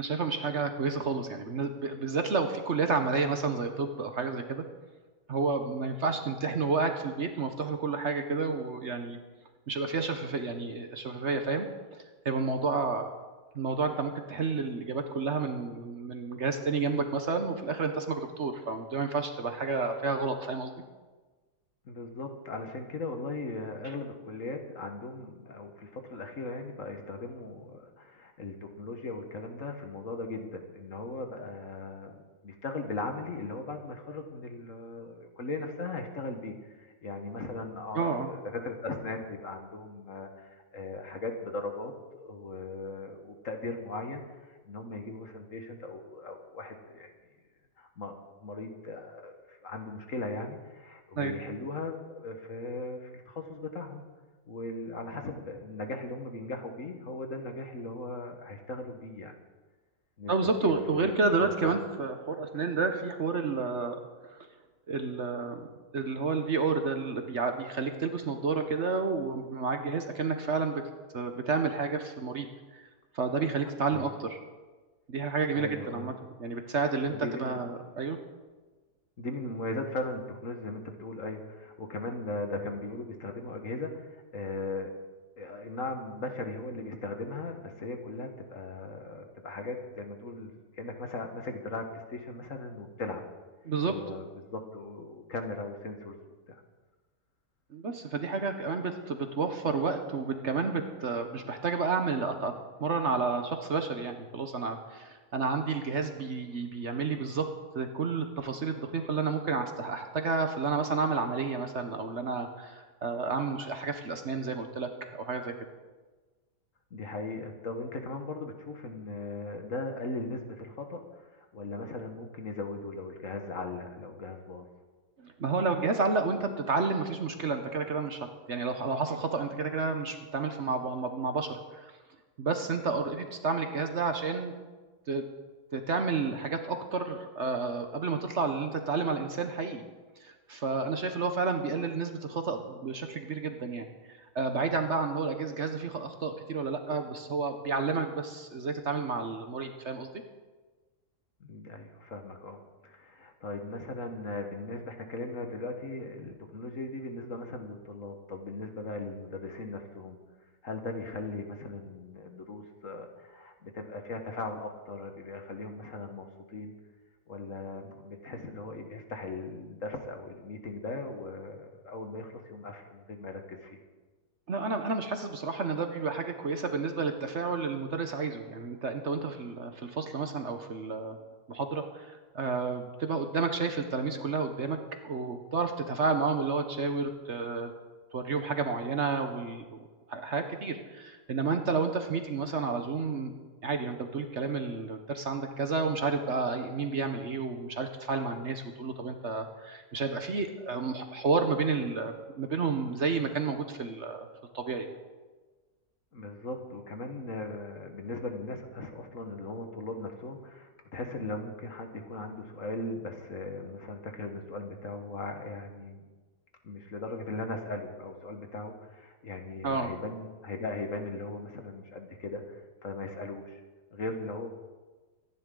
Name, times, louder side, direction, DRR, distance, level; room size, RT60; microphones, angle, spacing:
voice 1, 0.0-4.6 5.3-9.2 9.7-11.7 12.2-13.3 13.5-20.7 37.9-38.3 51.2-51.3 60.3-64.5 64.9-65.7 65.9-70.8 71.1-72.5 73.1-74.4 75.1-76.1 76.4-78.2 93.6-94.0 97.7-107.5 107.7-115.5 125.2-131.9 132.4-134.5 135.1-135.2 135.7-139.8 140.2-143.9 144.3-150.1 174.5-181.2 181.5-187.7 188.1-189.8 190.1-193.3 193.6-204.3 204.5-205.0 219.6-219.9, right 4 dB, 50° right, 6 dB, 1.2 m, -30 dB
voice 2, 21.9-47.1 47.8-54.0 54.5-59.3 60.2-61.1 61.4-61.7 73.9-74.1 75.5-76.1 77.1-77.6 79.2-84.9 85.4-93.2 93.9-96.2 96.5-96.6 116.9-124.7 151.4-160.2 160.6-166.7 167.3-173.8 206.1-216.1 216.6-223.6 223.9-224.5, left 2 dB, 55° left, 5 dB, 1.8 m, -38 dB
25.0 x 10.5 x 3.8 m, 1.3 s
omnidirectional pair, 1.7 m